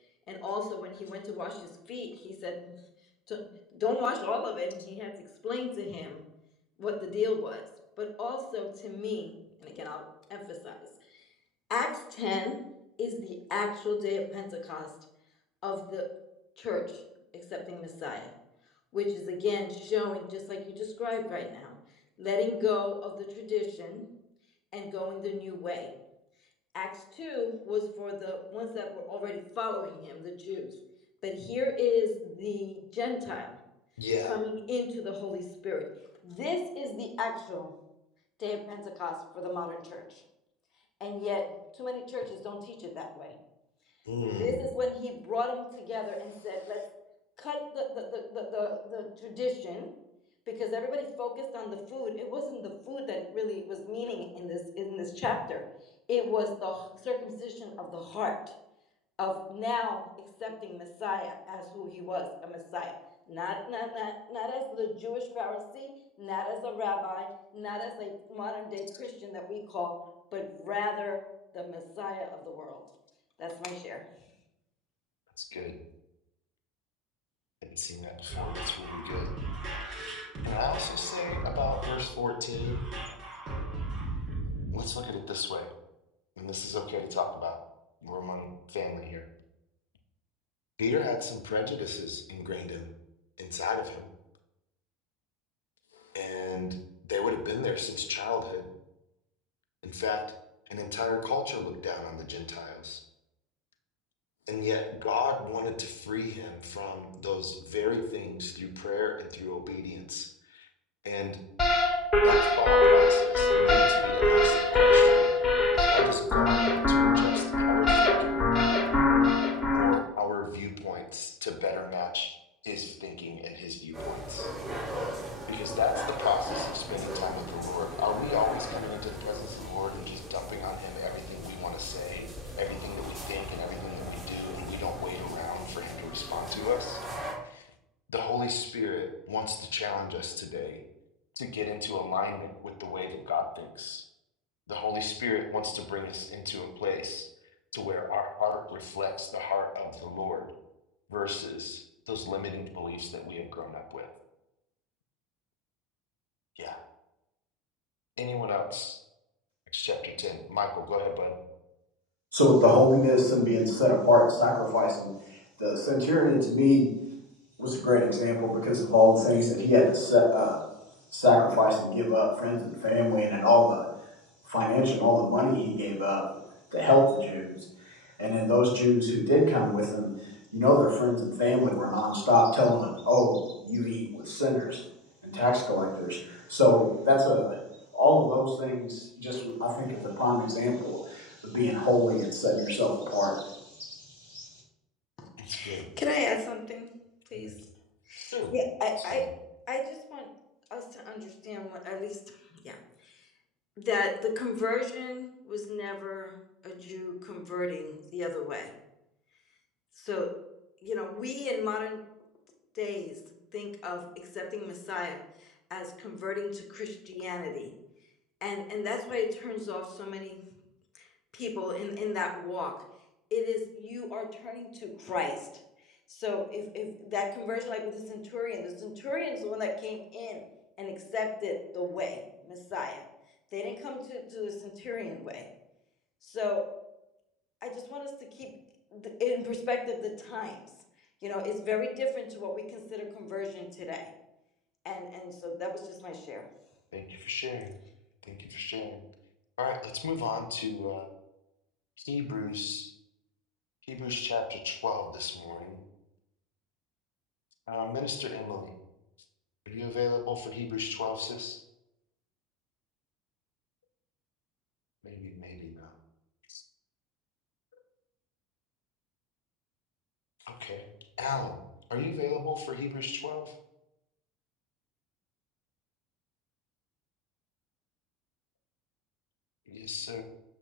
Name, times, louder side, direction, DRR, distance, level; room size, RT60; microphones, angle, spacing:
voice 1, 0.3-2.8 3.3-3.4 3.7-5.1 5.4-6.2 6.8-7.6 8.0-9.3 9.6-10.0 10.3-10.7 11.1-11.2 11.7-12.6 13.0-14.9 15.6-16.0 16.6-17.0 17.5-18.3 18.9-21.8 22.2-24.0 24.7-25.9 26.7-30.7 31.2-33.6 34.3-35.8 36.2-37.7 38.4-40.2 41.0-41.4 41.7-43.3 44.4-46.8 47.4-49.9 50.5-55.6 56.1-58.3 59.2-60.1 60.4-62.9 63.3-65.9 66.2-67.3 67.5-69.9 70.3-71.2 71.5-72.8 73.4-74.0 195.2-196.9 197.3-197.5 198.1-199.2 199.7-200.3 200.7-203.3 203.8-208.7 210.0-210.3 210.8-212.0 212.7-213.2 213.5-217.7 218.4-220.4 221.0-221.1 221.3-222.7 223.3-225.5 226.1-230.4 230.8-233.0 233.5-235.4 236.2-236.6 237.6-238.5 238.9-240.6 241.2-244.1 244.8-246.4, left 4 dB, 45° left, 3 dB, 0.7 m, -34 dB
voice 2, 34.0-34.4 44.1-44.6 75.4-75.8 77.7-79.3 80.4-82.9 84.7-85.7 86.4-87.6 88.0-89.3 90.8-92.9 93.4-94.1 95.9-96.8 97.1-98.7 99.8-100.2 100.7-103.0 104.5-110.7 111.0-111.4 112.2-115.3 115.8-118.4 119.7-122.4 122.6-124.5 125.5-132.3 132.6-137.0 137.4-137.7 138.1-140.8 141.4-144.0 144.7-147.3 147.7-150.5 151.1-154.1 156.6-156.8 158.2-159.0 159.7-161.4 195.4-195.9 197.3-197.5 198.2-198.5 199.1-199.3 246.9-247.7 248.2-249.0 249.6-251.1 252.0-252.9 253.9-255.8 257.7-258.7 259.7-261.6 265.0-265.9 266.5-266.6 270.4-270.8 271.2-271.6 271.9-273.5 279.7-280.2, left 6 dB, 75° left, 7 dB, 0.3 m, -33 dB
sound 1, 78.3-84.7, right 2 dB, 45° right, 0.9 m, -36 dB
sound 2, 111.6-120.0, left 2 dB, 20° left, 1.0 m, -23 dB
sound 3, 123.9-137.3, equal, 20° right, 1.3 m, -39 dB
voice 3, 162.3-166.9 167.6-170.6 171.1-173.8 174.5-176.2 176.7-177.6 177.8-180.1 180.5-184.8 185.2-187.6 187.9-193.4 193.8-194.0 194.3-194.4, left 2 dB, 90° right, -4 dB, 0.8 m, -24 dB
6.1 x 2.8 x 2.2 m, 0.85 s
figure-of-eight pair, 65°, 0 cm